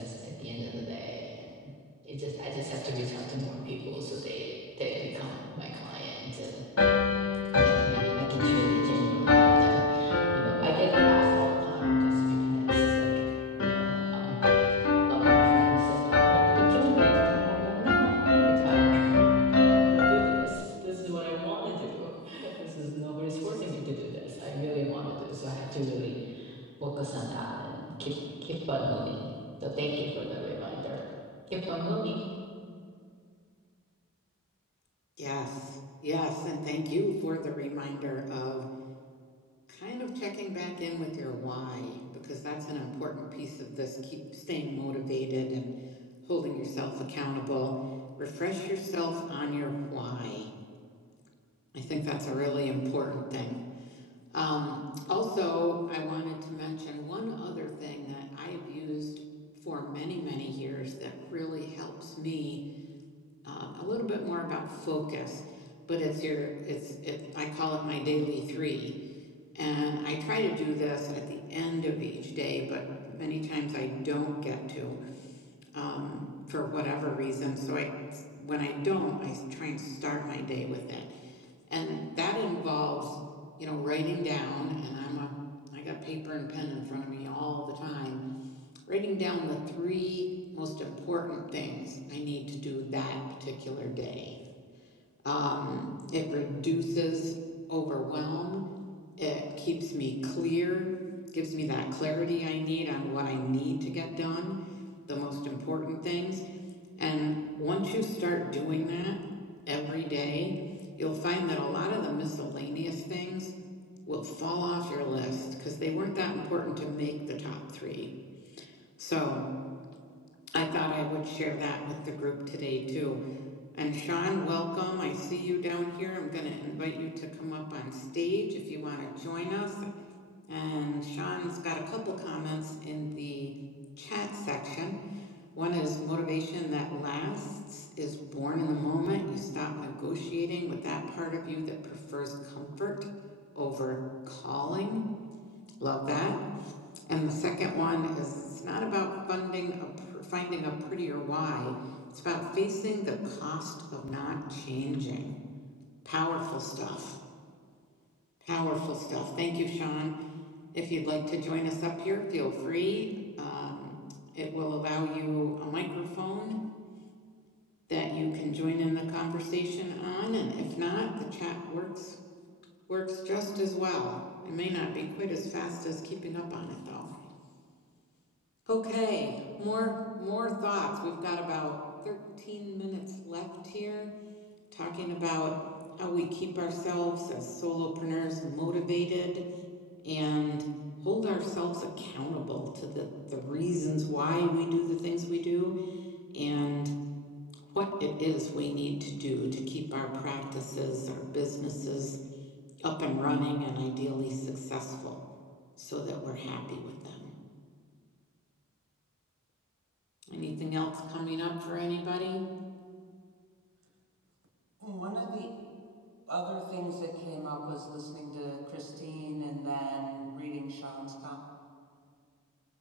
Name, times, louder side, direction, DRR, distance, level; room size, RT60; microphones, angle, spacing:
voice 1, 0.0-1.4 2.0-6.6 7.5-13.3 13.6-14.8 15.1-19.4 19.7-28.1 28.4-29.2 29.6-31.0 31.5-32.2, right 1 dB, 30° right, -4 dB, 4.8 m, -34 dB
sound 1, 6.8-20.4, left 4 dB, 80° left, 2.7 m, -24 dB
voice 2, 35.2-38.7 39.7-45.7 46.3-47.8 48.2-50.5 51.7-53.6 54.3-59.1 59.7-62.6 63.4-65.4 65.9-68.9 69.5-75.1 75.7-77.9 78.3-81.4 81.7-83.2 83.6-85.3 85.7-88.2 88.9-94.4 95.2-97.4 97.7-98.7 99.2-101.0 101.3-104.6 105.1-106.4 107.0-109.2 109.7-110.6 111.0-113.5 114.1-118.1 118.6-118.7 119.0-119.5 120.5-123.4 123.8-129.9 130.5-133.6 134.0-135.3 135.6-143.0 143.6-145.1 145.8-146.7 147.1-151.8 152.2-155.4 156.1-157.2 158.4-160.2 160.7-163.1 163.4-164.0 164.3-166.6 167.9-172.1 172.9-174.2 174.4-177.1 178.7-181.8 182.0-182.2 182.5-184.1 184.7-185.6 186.0-189.5 190.0-190.7 191.0-196.0 196.3-196.9 197.7-202.2 202.8-205.2 205.8-207.3 210.3-212.5, left 1 dB, 45° left, 4 dB, 3.4 m, -33 dB
voice 3, 214.8-215.5 216.3-221.3, right 2 dB, 80° right, 0 dB, 7.2 m, -38 dB
29.0 x 27.0 x 5.7 m, 2.1 s
head